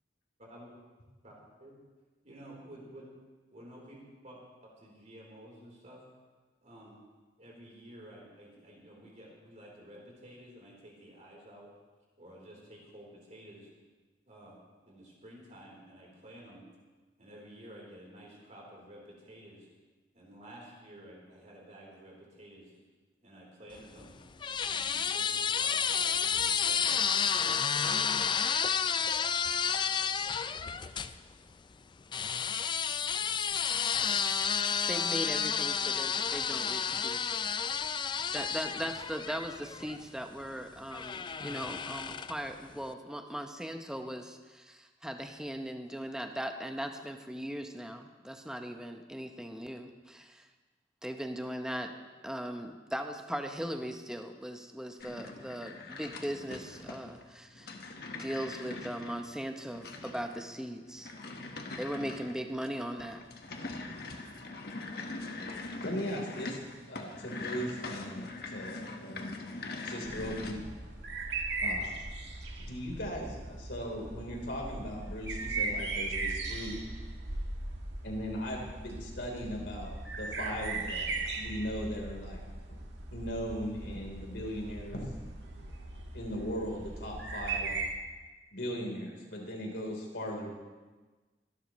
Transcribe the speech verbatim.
Claro, claro. You know, with with when helping people up to G M Os and stuff, um, every year I, I, I, you know, we get we like the red potatoes, and I take the eyes out, or I'll just take whole potatoes uh, in the springtime, and I plant them, and every year I get a nice crop of red potatoes. And last year I, I had a bag of red potatoes, and I planted them. They made everything so that they don't reproduce. That that that's the that was the seeds that were um, you know um, acquired. Well, Monsanto was had the hand in doing that. That and that's been for years now. That's not even anything new. They've been doing that. Um, that was part of Hillary's deal. Was was the the big business uh, deals with uh, Monsanto about the seeds. They were making big money on that. Let me ask this uh, to Bruce and to um, Sister Obi. Um, do you guys, so when you're talking about Bruce, you said like there's this fruit, and then I've been studying about the five that we know that are like known in the billionaires in the world, the top five billionaires, but then it goes farther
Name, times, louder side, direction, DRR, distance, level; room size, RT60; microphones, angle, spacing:
voice 1, 2.2-3.1 3.5-4.4 4.8-6.0 6.6-7.0 7.4-11.7 12.2-13.7 14.3-14.6 14.9-16.7 17.2-19.7 20.1-22.7 23.2-24.1 24.6-28.5, right 1 dB, 40° right, -3 dB, 3.7 m, -52 dB
sound 1, 23.8-31.1 32.1-40.0 40.9-42.5, left 7 dB, 25° left, 0.4 m, -31 dB
voice 2, 34.9-37.4 38.3-50.5 51.0-51.9 52.2-57.7 58.2-61.1 61.8-63.2, equal, 5° right, 5 dB, 0.7 m, -39 dB
sound 2, 55.0-70.5, left 2 dB, 60° left, 1.4 m, -42 dB
voice 3, 65.8-66.6 66.9-69.4 69.8-70.6 71.6-71.9 72.6-76.8 78.0-79.9 80.2-82.4 82.7-82.8 83.1-85.0 86.1-87.8 88.5-90.5, equal, 80° left, 0 dB, 3.7 m, -38 dB
sound 3, 70.0-87.9, right 3 dB, 85° right, 1.7 m, -38 dB
24.0 x 12.0 x 3.1 m, 1.3 s
head